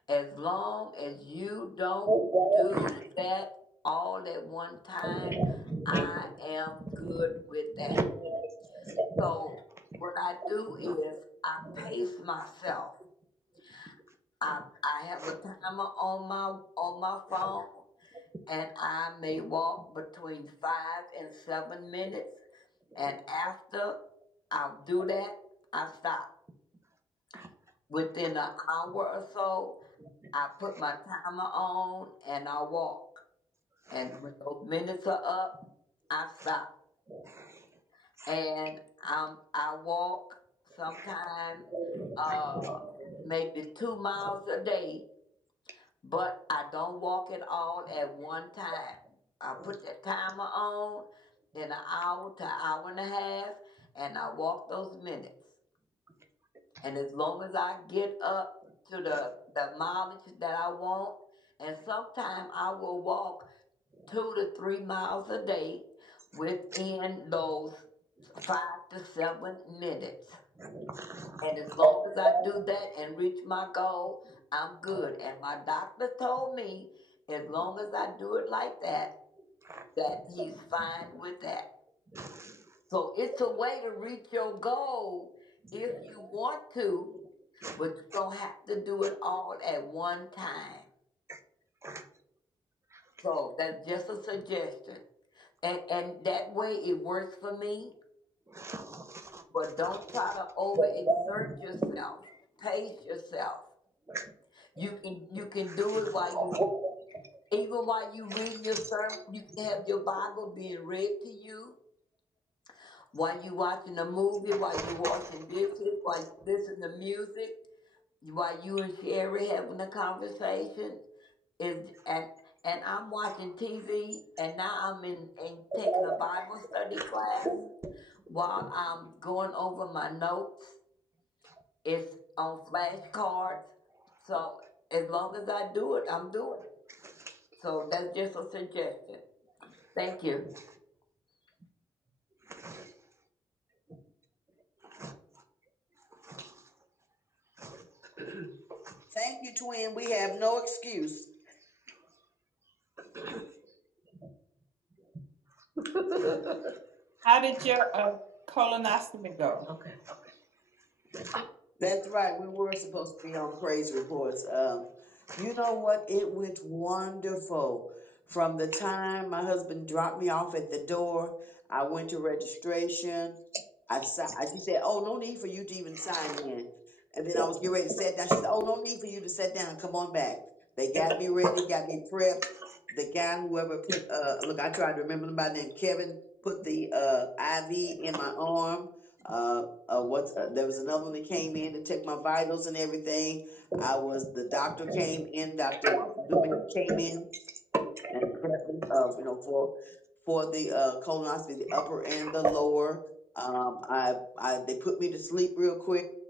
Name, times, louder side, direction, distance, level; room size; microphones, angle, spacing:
voice 1, 0.0-2.1 2.6-3.5 3.8-5.4 5.9-8.0 9.2-9.5 10.0-11.2 11.4-12.9 13.6-13.9 14.4-17.7 18.0-18.2 18.5-22.2 22.9-23.9 24.5-25.3 25.7-26.3 27.3-27.4 27.9-29.7 30.3-33.0 33.9-35.5 36.1-36.7 38.3-40.2 40.8-41.6 42.2-42.8 43.2-45.0 45.8-49.0 49.4-51.0 51.5-53.5 53.9-55.3 56.8-58.4 58.9-61.1 61.6-63.4 64.1-67.8 68.5-70.4 71.4-74.1 74.5-76.8 77.3-79.1 80.0-81.6 82.9-85.3 85.7-87.1 87.6-90.8 93.2-95.0 95.4-97.9 99.5-101.0 101.3-102.1 102.6-103.6 104.8-106.6 107.5-111.7 112.8-117.5 118.2-121.0 121.6-122.3 122.6-127.5 128.0-130.7 131.8-132.0 132.4-133.6 134.2-134.6 134.9-136.6 137.6-139.2 140.0-140.4, left 3 dB, 45° left, 0.8 m, -34 dB
voice 2, 2.1-2.9 5.0-6.1 7.1-7.3 7.8-9.3 10.4-11.0 11.8-11.9 15.2-15.3 17.3-17.5 27.3-27.5 30.2-30.3 37.1-37.6 38.2-38.3 40.9-41.1 41.7-43.3 48.0-48.1 49.6-49.7 56.8-56.9 68.4-68.5 70.6-71.5 71.8-71.9 72.2-72.5 74.9-75.1 77.4-77.5 79.6-79.8 80.4-80.5 82.1-82.6 85.9-86.1 87.6-87.8 91.3-91.4 91.8-92.0 98.5-99.4 100.1-100.2 100.7-101.9 104.1-104.3 104.8-104.9 105.4-106.0 106.3-107.2 108.3-108.8 114.7-115.2 125.8-126.2 126.9-127.0 127.3-127.6 131.4-131.5 137.0-137.4 142.5-142.9 144.8-145.1 146.2-146.5 147.6-147.8 148.2-148.9 153.0-153.5 155.8-156.8 158.8-158.9 159.5-160.3 161.1-161.4 165.3-165.5 173.5-173.6 175.9-176.4 177.3-177.5 178.3-178.4 181.0-181.5 183.9-184.0 187.9-188.0 193.7-193.9 194.5-194.6 194.9-195.2 195.8-197.0 197.7-198.3 201.7-201.8 202.1-202.5, right 2 dB, 25° right, 0.7 m, -33 dB
voice 3, 149.1-151.2 161.8-164.9 165.3-167.8 168.3-173.4 173.9-176.6 177.1-180.4 180.8-182.4 182.9-186.1 186.4-188.9 189.2-196.0 196.3-197.2 198.1-200.0 200.3-203.0 203.3-206.0, left 1 dB, 20° left, 0.8 m, -32 dB
voice 4, 157.2-158.2 158.5-159.6, right 8 dB, 80° right, 0.4 m, -26 dB
6.1 x 2.1 x 3.7 m
cardioid pair, 60°, 10 cm